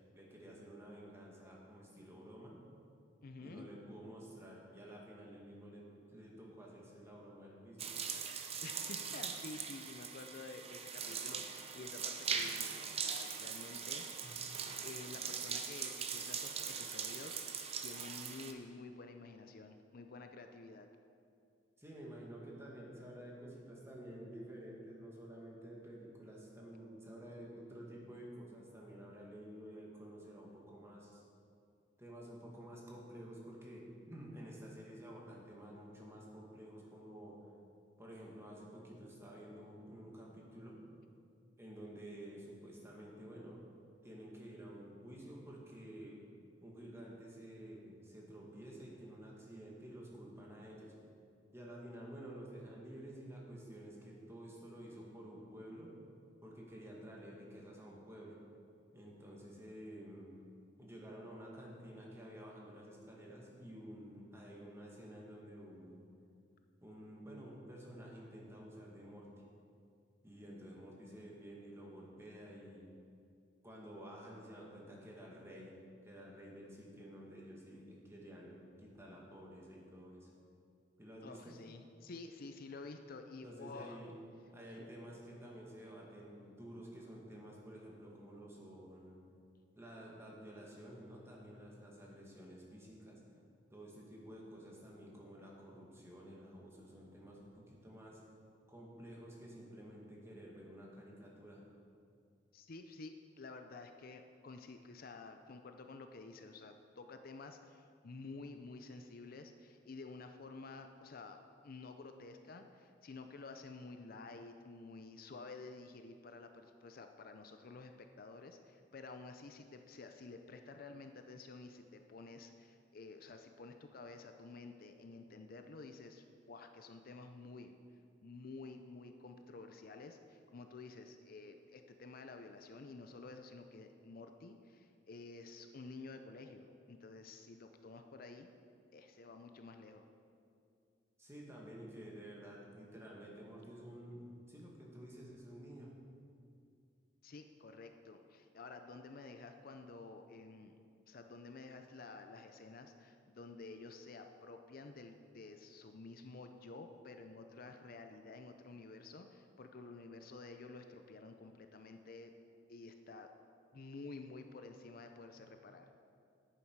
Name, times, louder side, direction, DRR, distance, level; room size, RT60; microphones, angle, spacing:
voice 1, 0.1-2.6 3.4-7.9 14.2-14.4 21.8-31.2 32.0-37.4 38.0-40.8 41.6-43.6 44.0-46.2 46.6-50.9 51.5-55.9 56.4-58.4 58.9-60.3 60.8-66.1 66.8-69.3 70.2-72.9 73.6-75.7 76.0-80.3 81.0-81.6 83.4-84.1 84.5-89.2 89.8-93.2 93.7-98.2 98.7-101.6 141.2-145.9 165.4-165.5, right 1 dB, 15° right, -3 dB, 1.9 m, -51 dB
voice 2, 3.2-3.7 8.6-17.4 17.8-20.9 81.2-84.0 84.8-84.9 102.5-127.8 128.2-138.5 138.9-140.1 147.2-150.7 151.1-162.3 162.7-163.3 163.7-165.9, left 3 dB, 55° left, 7 dB, 0.5 m, -51 dB
sound 1, 7.8-18.5, right 6 dB, 35° right, 0.7 m, -41 dB
10.5 x 9.1 x 4.7 m, 2.4 s
head